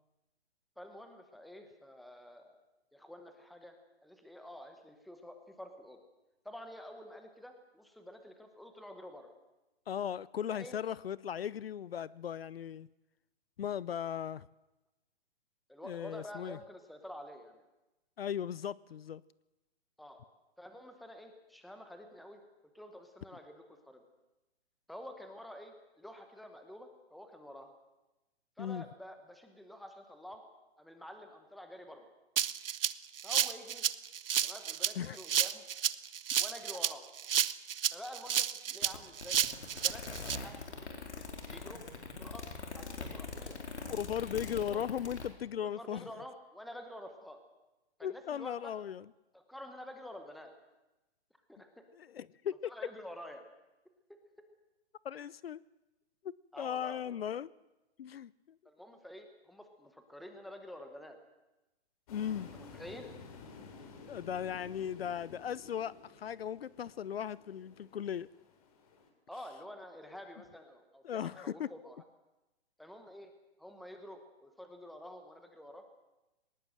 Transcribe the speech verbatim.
فالمهم فايه ف يا اخوانا في حاجه، قالت لي ايه اه قالت لي في في فار في الاوضه. طبعا هي اول ما قالت كده نص البنات اللي كانوا في الاوضه طلعوا جروا بره. اه كله فايه هيصرخ ويطلع يجري وبقت بقى يعني ما بقى. الو- الوضع آه بقى اسمه لا ايه؟ يمكن السيطره عليه يعني. ايوه بالظبط بالظبط. اه فالمهم فانا ايه الشهامه خدتني قوي، قلت لهم طب استنى انا هجيب لكم الفار ده. فهو كان ورا ايه لوحه كده مقلوبه، فهو كان وراها، امم فبشد اللوحه عشان اطلعه، قام المعلم قام طلع جري بره. فهو يجري تمام والبنات يجروا قدامه وانا اجري وراه. فبقى المنظر ليه عامل ازاي؟ البنات لما يجروا ترقص عشان يضربوا، وفار بيجري وراهم وانت بتجري ورا والفار بيجري الفار. وراه وانا بجري ورا الفار. فالناس يا اللي نهار واقفه ابيض. فكروا ان انا بجري ورا البنات فطلع يجري ورايا. نهار اسود. اه اه والله. يا نهار. فالمهم فايه هم مفكرين ان انا بجري ورا البنات، امم انت متخيل؟ ده يعني ده ده أسوأ حاجة ممكن تحصل لواحد في ال... في الكلية. اه اللي هو انا ارهابي مثلا او أو كده عشان اخوفهم او حاجه. فالمهم ايه هم يجروا والفار بيجري وراهم وانا بجري وراه.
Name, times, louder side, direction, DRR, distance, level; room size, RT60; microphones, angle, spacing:
voice 1, 0.8-2.6 2.9-3.8 4.0-6.0 6.4-9.3 10.5-10.8 15.7-17.6 20.0-20.2 20.6-22.4 22.7-24.1 24.9-27.8 28.6-30.4 30.8-32.1 33.2-33.8 34.4-35.6 36.4-37.0 37.9-39.4 39.7-41.8 42.2-42.5 42.7-43.6 44.7-44.8 45.6-47.4 48.0-48.7 49.3-50.5 51.5-51.8 52.6-53.4 55.2-55.3 56.5-57.2 58.6-61.2 62.5-63.1 69.3-72.0 72.8-73.3 73.6-75.8, left 1 dB, ahead, 6 dB, 0.9 m, -49 dB
voice 2, 9.9-12.9 13.6-14.5 15.8-16.6 18.2-19.2 28.6-28.8 35.0-35.2 43.9-46.1 48.0-49.1 52.0-52.7 55.0-55.6 56.2-57.5 58.0-58.6 62.1-62.5 64.1-68.3 71.0-71.7, left 9 dB, 60° left, 22 dB, 0.7 m, -37 dB
Rattle (instrument), 32.4-40.4, right 9 dB, 55° right, 0.8 m, -31 dB
sound 1, 38.8-45.3, left 4 dB, 85° left, 4.6 m, -42 dB
sound 2, 62.1-69.1, left 4 dB, 35° left, 3.4 m, -53 dB
20.5 x 18.5 x 7.8 m, 1.0 s
hypercardioid pair, 165°, 33 cm